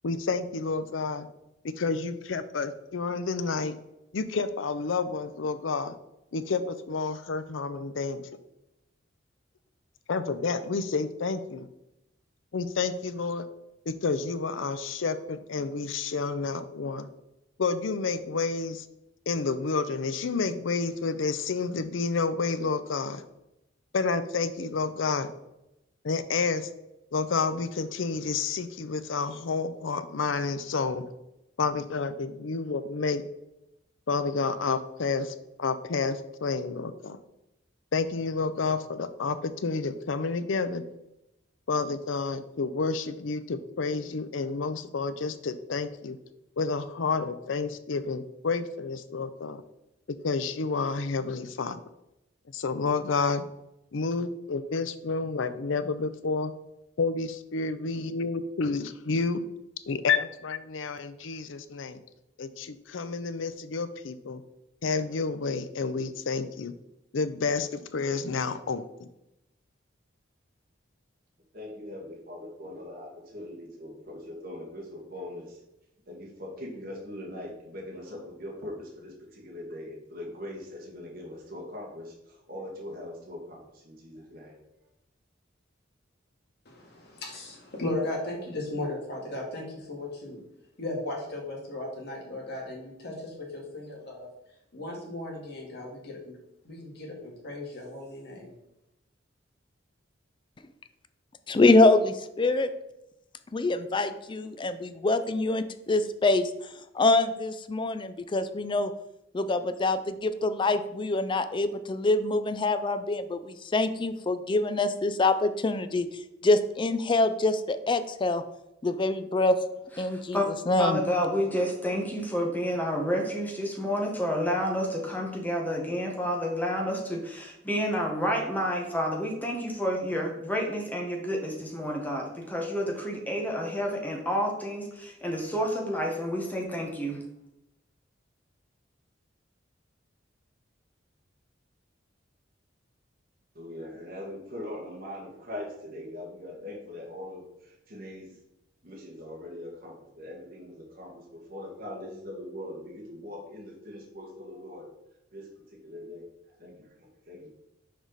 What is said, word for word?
We thank you, Lord God, because you kept us during the night. You kept our loved ones, Lord God. You kept us from all hurt, harm, and danger. And for that, we say thank you. We thank you, Lord, because you are our shepherd and we shall not want. Lord, you make ways in the wilderness. You make ways where there seems to be no way, Lord God. But I thank you, Lord God, and as, Lord God, we continue to seek you with our whole heart, mind, and soul, Father God, that you will make, Father God, our path, our path plain, Lord God. Thank you, Lord God, for the opportunity of coming together, Father God, to worship you, to praise you, and most of all, just to thank you with a heart of thanksgiving, gratefulness, Lord God, because you are our Heavenly Father. And so, Lord God, move in this room like never before. Holy Spirit, we yield to you. We ask right now in Jesus' name that you come in the midst of your people, have your way, and we thank you. The basket prayer is now open. Thank you, Heavenly Father, for another opportunity to approach your throne of grace with boldness. Thank you for keeping us through the night and waking us up with your purpose for this particular day and for the grace that you're going to give us to accomplish all that you will have us to accomplish. In Jesus' name. Lord God, thank you this morning, Father God. Thank you for what you you have watched over us throughout the night, Lord God, and you touched us with your finger of love. Once more and again, God, we get up and we can get up and praise your holy name. Sweet Holy Spirit, we invite you and we welcome you into this space on this morning because we know, Lord God, without the gift of life, we are not able to live, move, and have our being. But we thank you for giving us this opportunity. Just inhale, just to exhale the very breath in Jesus' name. Father God, we just thank you for being our refuge this morning, for allowing us to come together again, Father, allowing us to be in our right mind, Father. We thank you for your greatness and your goodness this morning, God, because you are the creator of heaven and all things and the source of life, and we say thank you. And as we put on the mind of Christ today, God, we are thankful that all of today's missions are already accomplished, that everything was accomplished before the foundations of the world, and we get to walk in the finished works of the Lord this particular day. Thank you, Father. Thank you.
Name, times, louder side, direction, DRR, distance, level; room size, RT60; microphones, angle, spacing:
voice 1, 0.0-1.3 1.6-3.8 4.1-5.9 6.3-8.3 10.1-11.7 12.5-13.5 13.9-17.1 17.6-18.9 19.3-23.2 23.9-25.3 26.0-26.7 27.1-31.1 31.6-33.2 34.1-37.2 37.9-40.8 41.7-46.2 46.6-49.6 50.2-51.8 52.5-53.5 53.9-56.5 57.0-59.4 59.9-62.0 62.4-64.4 64.8-66.7 67.1-69.1, left 4 dB, 85° left, 12 dB, 0.5 m, -30 dB
voice 2, 71.5-75.6 76.1-84.6 143.5-148.4 148.8-154.9 155.3-156.2 156.6-157.5, left 1 dB, 50° right, -3 dB, 1.8 m, -41 dB
voice 3, 86.7-90.4 90.8-94.3 94.7-96.4 96.6-98.5, left 2 dB, 60° left, -1 dB, 2.0 m, -36 dB
voice 4, 101.5-102.7 103.5-106.5 106.9-108.9 109.3-116.1 116.4-118.4 118.8-119.6 120.0-120.4 120.7-121.0, left 2 dB, 25° left, 11 dB, 0.4 m, -25 dB
voice 5, 120.0-120.5 120.8-137.2, equal, 10° left, 0 dB, 1.2 m, -29 dB
6.1 x 4.7 x 4.0 m, 0.88 s
head